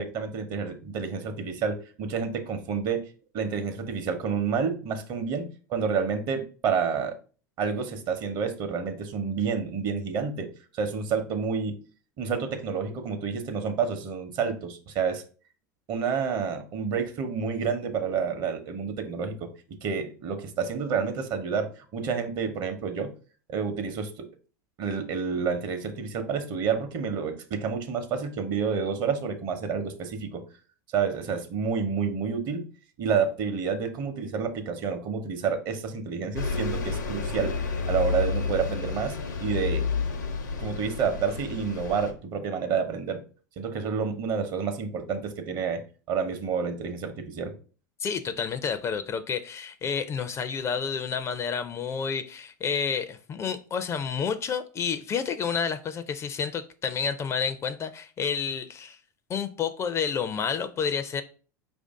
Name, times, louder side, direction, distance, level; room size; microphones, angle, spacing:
voice 1, 0.0-3.0 3.3-7.2 7.6-11.8 12.2-15.2 15.9-19.5 19.8-23.1 23.5-24.3 24.8-30.4 30.9-32.7 33.0-37.5 37.9-39.9 40.5-43.2 43.6-47.5, right 6 dB, 45° right, 0.8 m, -29 dB
Bus, 36.3-42.1, left 5 dB, 80° left, 0.7 m, -30 dB
voice 2, 48.0-59.0 59.3-61.2, left 6 dB, 30° left, 0.4 m, -30 dB
4.9 x 2.6 x 3.6 m
hypercardioid pair, 85°, 10 cm